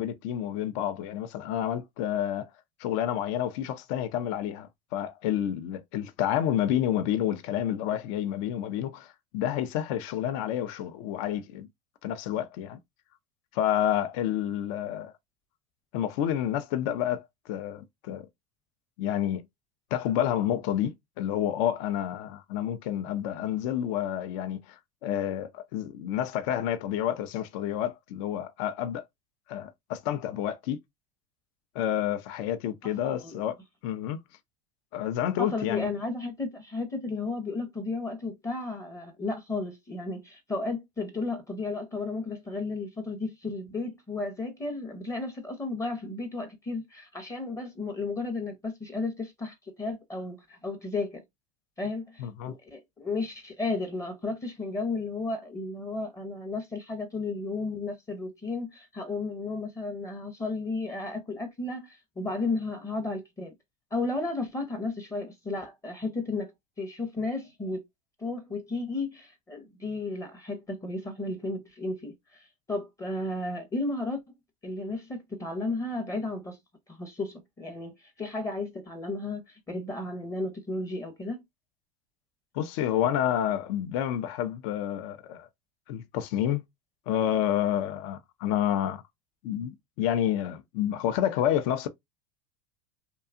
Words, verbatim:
بين التيم وبين بعضه. يعني مثلا انا عملت شغلانه معينه وفي شخص تاني هيكمل عليها، فالتعامل ما بيني وما بينه والكلام اللي رايح جاي ما بيني وما بينه ده هيسهل الشغلانه عليا والشغل وعليه في نفس الوقت يعني. فالمفروض ان الناس تبدا بقى يعني تاخد بالها من النقطه دي، اللي هو اه انا انا ممكن ابدا انزل، ويعني آه الناس فاكراها ان هي تضييع وقت، بس هي مش تضييع وقت، اللي هو ابدا آه استمتع بوقتي آه في حياتي وكده. سواء زي ما انت قلت يعني انا عايزه حته حته اللي هو بيقول لك تضييع وقت وبتاع، لا خالص. يعني في اوقات بتقول لك تضييع الوقت، طب انا ممكن استغل الفتره دي في البيت واذاكر، بتلاقي نفسك اصلا بتضيع في البيت وقت كتير عشان بس لمجرد انك بس مش قادر تفتح كتاب او او تذاكر، فاهم؟ مش قادر، ما خرجتش من جو اللي هو اللي هو انا نفس الحاجه طول اليوم، نفس الروتين. هقوم من النوم مثلا هصلي، اكل اكله، وبعدين هقعد على الكتاب. او لو انا رفعت عن نفسي شويه بس، لا حته انك تشوف ناس وتروح وتيجي دي لا حته كويسه، احنا الاثنين متفقين فيها. طب آه ايه المهارات اللي نفسك تتعلمها بعيد عن تخصصك؟ يعني في حاجه عايز تتعلمها بعيد بقى عن النانو تكنولوجي او كده؟ بصي، هو انا دايما بحب التصميم. انا يعني واخدها كهوايه في نفس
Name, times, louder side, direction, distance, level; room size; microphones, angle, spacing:
voice 1, 0.0-2.5 2.8-11.7 12.0-12.8 13.5-15.1 15.9-18.3 19.0-19.4 19.9-29.0 29.5-30.8 31.7-33.5 33.8-34.2 34.9-35.9 52.2-52.5 82.5-85.5 85.9-86.6 87.1-89.0 89.4-91.9, left 11 dB, 70° left, 0.5 m, -29 dB
voice 2, 32.8-33.4 35.4-51.2 51.8-63.5 63.9-66.5 66.8-67.8 68.2-74.3 74.6-76.6 76.9-81.4, left 3 dB, 20° left, 0.6 m, -33 dB
2.7 x 2.3 x 2.3 m
supercardioid pair, 105°, 18 cm